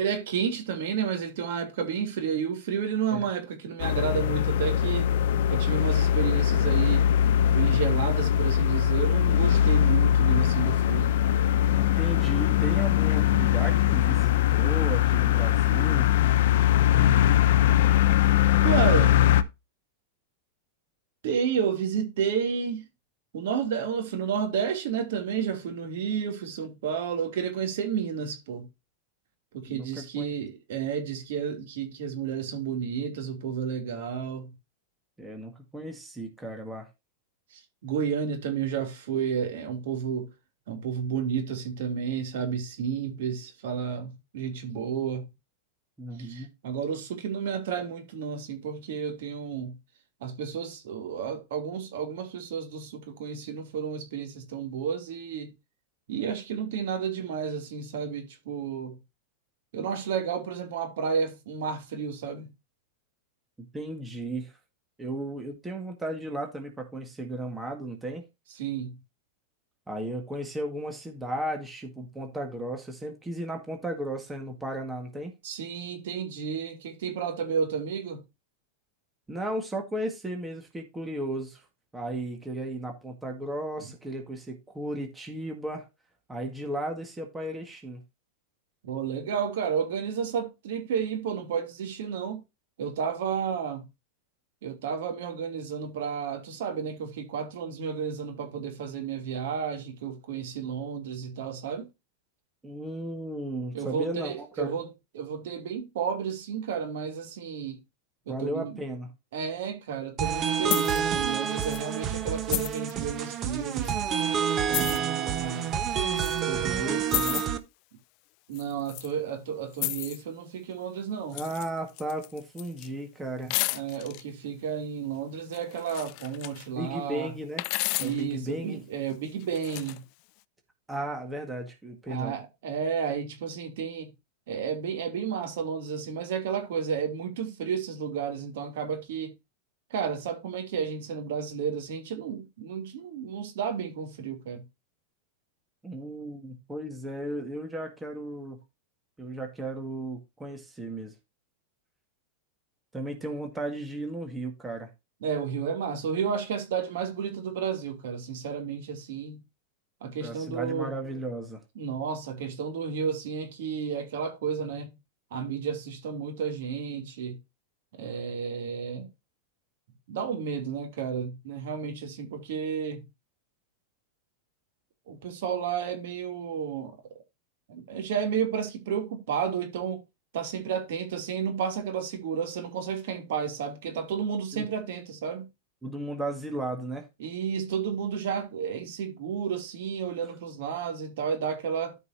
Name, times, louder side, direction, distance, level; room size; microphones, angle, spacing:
voice 1, 0.0-5.1 5.5-7.1 7.5-11.1 18.6-19.2 21.2-22.8 23.3-28.7 29.5-34.5 37.8-40.3 40.7-45.3 46.3-49.7 50.2-55.5 56.1-59.0 59.7-62.5 68.6-68.9 75.4-78.2 88.8-92.4 92.8-93.8 94.6-101.9 103.7-104.9 105.1-107.8 108.3-108.7 109.3-113.9 114.7-115.7 118.5-121.4 123.7-127.3 128.0-130.0 132.1-134.1 134.5-139.3 139.9-144.6 155.2-159.4 160.0-160.9 161.8-165.0 165.3-167.4 168.0-169.1 170.1-173.1 175.1-176.9 177.7-180.0 180.3-185.5 187.2-192.0, right 7 dB, 70° right, 2.8 m, -31 dB
sound 1, 3.8-19.4, left 11 dB, 70° left, 0.8 m, -21 dB
voice 2, 11.8-16.1 29.6-30.3 35.2-36.9 46.0-46.5 63.6-64.6 65.0-68.2 69.9-75.3 79.3-81.6 81.9-85.9 86.3-88.0 102.6-104.8 108.3-109.1 116.2-117.5 121.3-123.6 126.7-127.6 128.0-128.8 130.9-132.4 145.8-148.6 149.2-151.1 152.9-154.9 160.2-161.6 184.5-184.7 185.8-187.1 190.2-190.3, right 1 dB, 10° right, 1.8 m, -35 dB
sound 2, 110.2-117.6, right 8 dB, 30° right, 1.0 m, -28 dB
sound 3, 110.7-111.0 111.6-111.8 112.5-112.9 113.8-113.9 114.7-115.0 116.2-116.4 117.1-117.5 118.5-119.1 119.7-120.2 121.3-121.7 122.0-122.9 123.5-124.2 125.5-126.7 127.6-128.2 129.4-130.0, left 22 dB, 45° left, 0.4 m, -32 dB
13.5 x 5.4 x 2.7 m
supercardioid pair, 150°, 0 cm